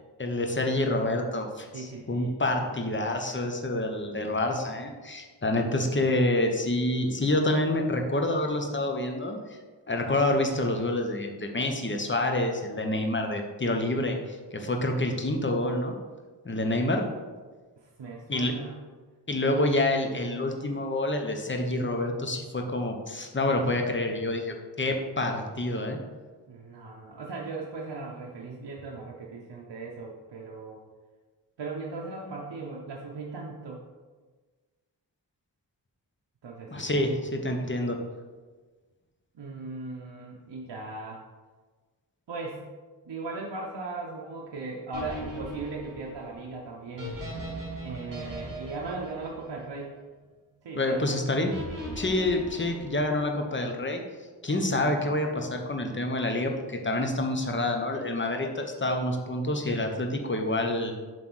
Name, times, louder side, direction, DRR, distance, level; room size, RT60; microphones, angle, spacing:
voice 1, 0.2-9.4 9.9-16.0 16.4-17.0 18.3-18.5 19.3-26.0 36.7-38.0 50.8-51.5 52.0-54.0 54.4-60.9, left 1 dB, 25° left, 3 dB, 1.0 m, -27 dB
voice 2, 1.7-2.3 2.6-2.8 3.3-3.4 17.8-18.8 24.0-24.4 26.5-30.8 31.6-33.8 36.4-37.0 39.3-41.2 42.3-42.6 43.0-47.1 47.8-49.9 50.6-51.2, right 3 dB, 70° right, -2 dB, 0.9 m, -38 dB
sound 1, 44.9-50.2 51.5-53.4, right 1 dB, 45° right, 2.3 m, -39 dB
7.5 x 3.4 x 6.2 m, 1.4 s
wide cardioid pair, 90°, 44 cm